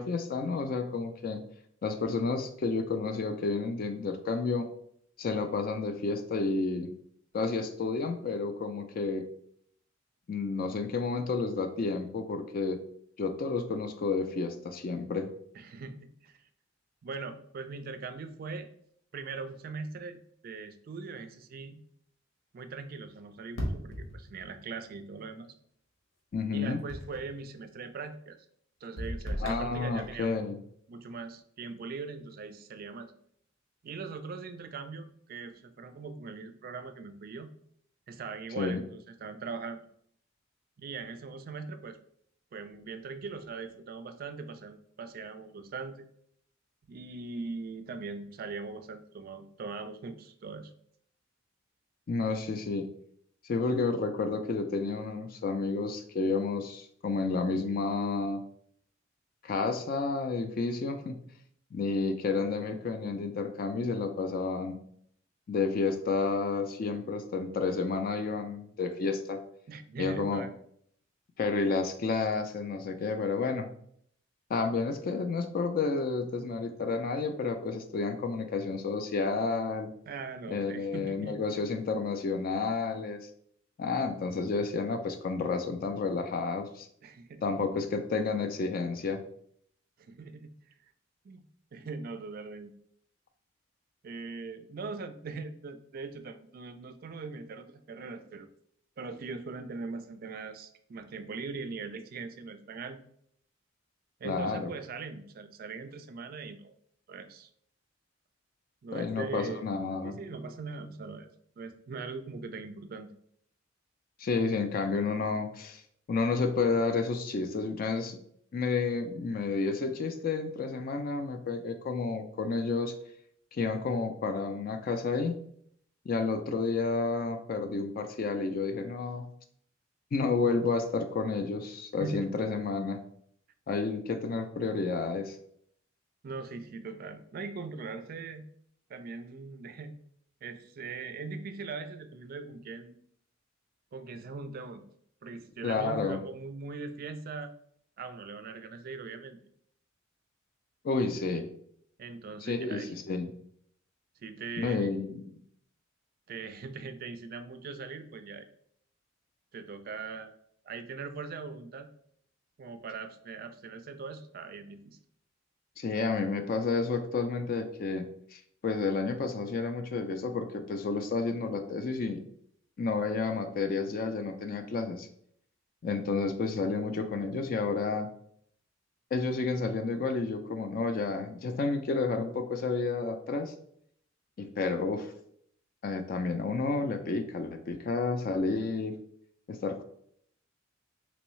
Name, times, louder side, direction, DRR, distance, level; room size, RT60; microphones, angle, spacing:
voice 1, 0.0-1.4 1.8-4.7 5.2-6.9 7.3-9.2 10.3-12.8 13.2-15.3 26.3-26.8 29.4-30.6 38.6-38.8 52.1-52.9 53.4-58.4 59.4-61.2 61.7-64.8 65.5-69.4 70.0-70.4 71.4-73.7 74.5-79.9 80.5-83.3 83.8-86.9 87.4-89.2 104.2-104.7 108.9-110.2 114.2-115.8 116.1-118.2 118.5-122.9 123.5-125.4 126.1-129.3 130.1-133.0 133.7-135.4 145.6-146.2 150.8-151.5 152.4-153.3 154.6-155.2 165.8-168.0 168.3-172.2 172.8-175.1 175.8-178.1 179.1-183.5 184.4-185.1 185.8-188.9 189.5-189.8, left 4 dB, 45° left, 6 dB, 0.3 m, -31 dB
voice 2, 15.5-16.5 17.0-18.7 19.1-21.8 22.5-25.6 26.5-28.5 28.8-30.3 30.9-33.1 33.8-37.5 38.1-39.9 40.8-42.0 42.5-46.1 46.9-50.7 69.7-70.5 80.1-81.4 87.0-87.4 90.0-90.6 91.2-91.5 91.7-92.7 94.0-98.5 99.0-103.0 104.2-106.7 107.1-107.5 108.8-109.7 110.0-111.3 111.6-113.1 132.0-132.3 136.2-138.4 138.9-139.9 140.4-143.0 143.9-144.8 145.2-147.5 148.0-149.4 152.0-152.9 154.2-154.9 156.3-158.5 159.5-160.3 160.6-161.9 162.6-165.0, right 4 dB, 45° right, 10 dB, 0.3 m, -41 dB
sound 1, 23.6-24.6 26.9-27.4 29.0-30.3, equal, 80° left, 1.1 m, -37 dB
3.5 x 3.0 x 3.0 m, 0.66 s
head